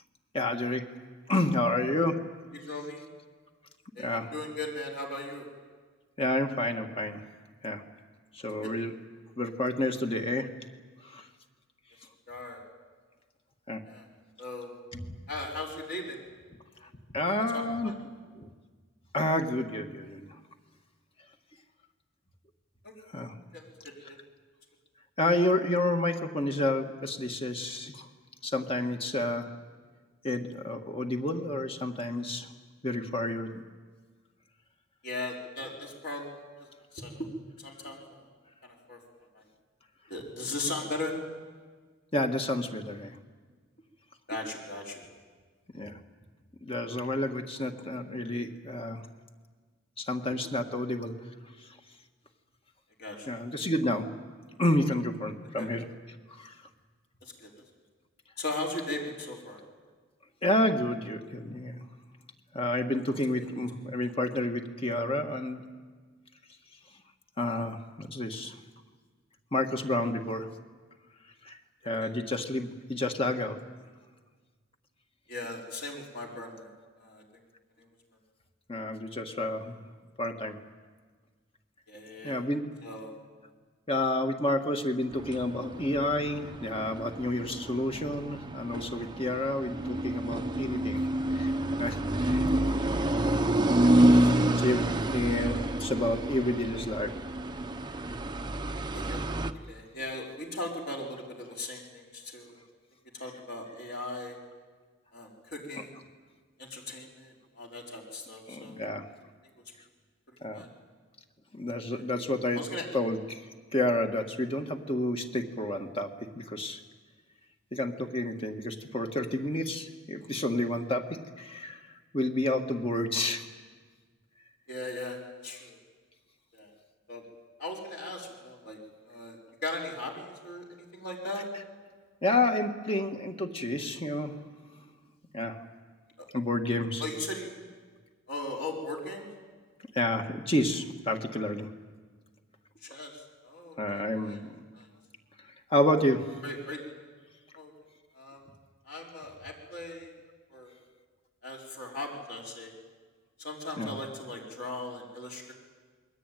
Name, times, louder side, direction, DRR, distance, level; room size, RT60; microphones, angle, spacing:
voice 1, 0.3-0.8 1.3-2.2 4.0-4.3 6.2-7.2 7.6-7.8 8.3-8.9 9.4-10.5 11.0-11.3 13.7-13.8 17.1-17.9 18.4-18.5 19.1-20.3 23.1-23.3 25.2-28.1 28.4-29.5 30.2-32.5 32.8-33.6 42.1-43.2 45.7-46.0 46.6-49.0 50.0-51.1 53.3-54.1 54.6-55.9 56.3-56.5 60.4-61.8 62.5-65.6 67.4-68.5 69.5-70.5 71.4-71.6 71.8-73.6 78.7-79.8 80.2-80.6 82.2-82.7 83.9-91.0 91.3-92.5 93.8-94.0 94.6-97.1 108.5-109.1 110.4-110.7 111.5-112.6 112.9-113.4 113.7-116.8 117.7-121.8 122.1-123.5 132.2-134.4 135.3-135.6 136.3-137.0 139.9-141.7 143.8-144.5 145.7-146.4 153.8-153.9, left 1 dB, 25° left, 5 dB, 1.7 m, -30 dB
voice 2, 2.5-3.1 3.9-5.5 8.6-8.7 12.3-12.6 13.9-14.1 14.4-14.7 15.3-16.2 16.8-16.9 17.5-17.9 22.8-22.9 23.5-24.2 35.0-36.3 36.9-37.3 37.6-38.3 38.6-39.0 39.3-39.5 40.1-41.2 44.3-45.1 53.0-53.3 55.6-55.7 57.2-57.6 58.4-59.6 63.4-63.5 72.0-72.1 75.3-76.7 77.0-77.2 77.8-77.9 81.9-82.4 82.8-83.1 92.5-92.9 93.3-93.5 93.9-94.5 98.9-99.3 99.7-102.6 103.1-104.4 105.1-105.9 106.6-108.8 110.3-110.7 111.9-112.1 112.5-112.8 124.7-125.8 126.5-126.7 127.1-127.2 127.6-128.8 129.1-131.5 136.2-136.3 137.0-137.5 138.3-139.3 142.8-143.1 143.4-144.4 144.7-144.9 146.4-146.8 147.5-147.7 148.1-148.4 148.8-150.1 150.5-150.8 151.4-152.7 153.4-155.5, left 2 dB, 50° left, -1 dB, 4.5 m, -38 dB
sound 1, 85.1-99.5, right 1 dB, 20° right, 0.9 m, -28 dB
28.0 x 22.0 x 9.2 m, 1.5 s
head